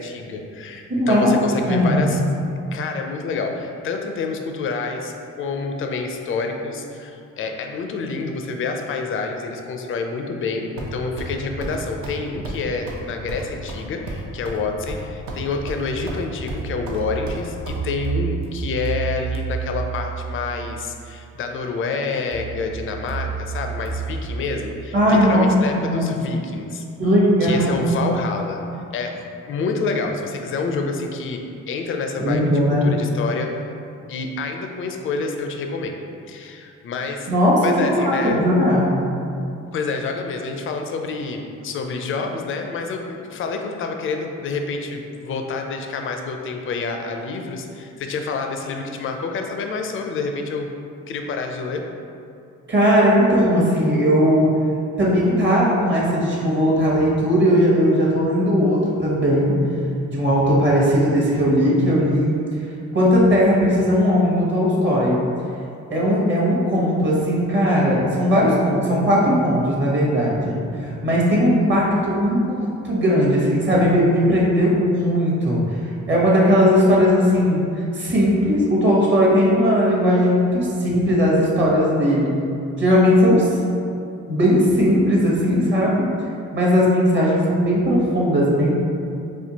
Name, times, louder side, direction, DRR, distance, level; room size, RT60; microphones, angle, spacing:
voice 1, 0.0-2.2 2.7-26.8 27.4-28.6 28.9-29.2 29.5-31.4 31.7-32.5 32.8-33.7 34.1-36.0 36.3-37.3 37.6-38.4 39.7-50.7 51.1-51.9, left 4 dB, 45° left, 3 dB, 0.4 m, -28 dB
voice 2, 0.9-1.3 1.7-2.1 24.9-25.4 25.7-26.2 27.0-27.9 32.2-32.9 37.3-39.0 52.7-54.5 55.0-59.5 60.1-62.4 62.9-65.1 65.9-70.5 70.8-72.4 72.8-75.6 76.1-77.6 77.9-82.4 82.8-83.5 84.3-86.0 86.5-88.8, equal, 40° right, -5 dB, 0.9 m, -18 dB
sound 1, 10.8-11.3 11.6-11.8 12.0-12.2 12.4-12.6 12.9-13.0 13.3-14.6 14.9-15.4 15.7-16.2 16.5-17.8, right 2 dB, 70° right, 0.7 m, -32 dB
sound 2, 15.5-20.5 22.3-25.3, right 6 dB, 20° right, 0.4 m, -30 dB
4.3 x 2.3 x 2.8 m, 2.5 s
cardioid pair, 90°, 30 cm